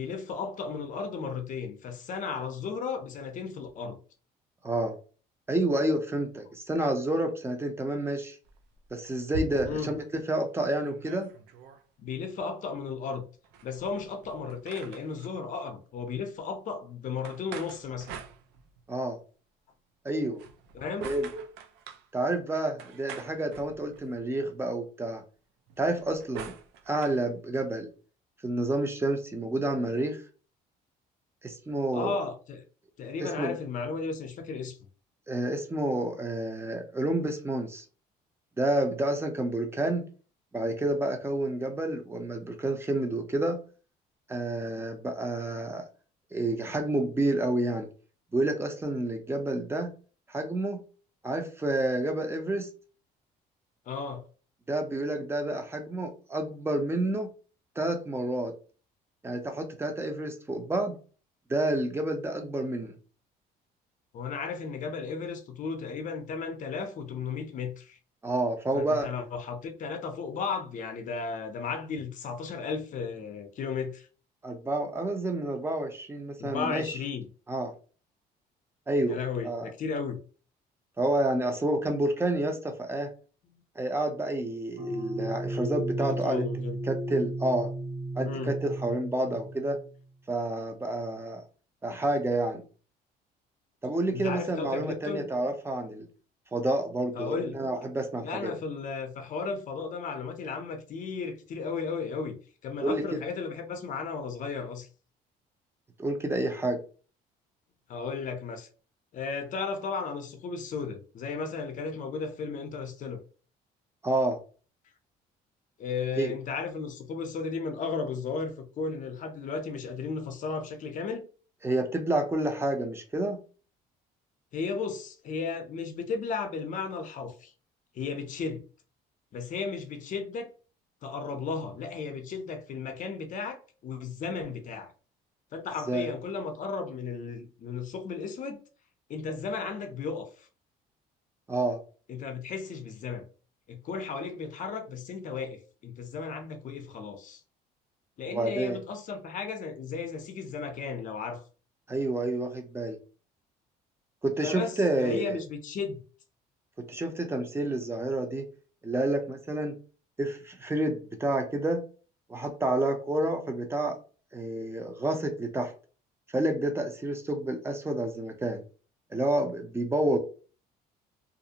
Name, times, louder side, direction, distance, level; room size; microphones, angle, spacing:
voice 1, 0.0-4.0 9.7-9.9 12.0-13.3 13.6-18.1 20.7-21.1 31.9-32.6 33.0-34.8 53.9-54.2 64.1-68.0 68.7-74.1 76.4-77.3 79.1-80.2 83.5-83.6 86.0-86.8 88.2-88.5 94.1-95.3 97.2-97.6 98.2-102.4 102.6-104.9 107.9-108.7 109.1-113.2 115.8-121.3 124.5-127.5 127.9-128.6 129.3-130.5 131.0-134.9 135.5-138.6 139.1-140.5 142.1-143.3 143.7-147.4 148.2-151.4 154.4-156.0, left 5 dB, 50° left, 0.6 m, -35 dB
voice 2, 4.6-4.9 5.5-8.4 8.9-10.0 10.3-11.3 18.9-19.2 20.0-20.4 21.0-21.3 22.1-25.2 25.8-26.5 26.9-27.9 28.4-30.2 31.4-32.2 33.2-33.5 35.3-37.8 38.6-40.0 40.5-43.6 44.3-45.8 46.3-47.9 48.3-49.9 50.3-50.8 51.2-52.7 54.7-57.3 57.8-58.5 59.2-61.0 61.5-62.9 68.2-69.1 74.4-77.0 77.5-77.7 78.9-79.7 81.0-83.1 83.8-86.4 86.9-87.7 88.2-89.8 90.3-91.4 91.8-92.6 93.8-96.1 96.5-98.5 102.8-103.2 106.0-106.8 114.0-114.4 116.1-116.3 121.6-123.4 135.9-136.1 141.5-141.8 148.3-148.8 151.9-153.0 154.2-155.4 156.9-158.5 158.8-159.7 160.2-161.8 162.3-164.0 164.3-165.7 166.3-168.6 169.1-170.2, right 1 dB, 15° right, 0.6 m, -29 dB
sound 1, 8.5-10.0 10.4-10.5 10.7-11.8 13.4-15.3 17.2-18.9 20.3-22.1 22.8-24.2 25.7-27.2, right 4 dB, 90° right, 0.4 m, -43 dB
sound 2, 84.8-90.0, right 1 dB, 40° right, 1.2 m, -34 dB
2.5 x 2.0 x 2.7 m
cardioid pair, 110°, 17 cm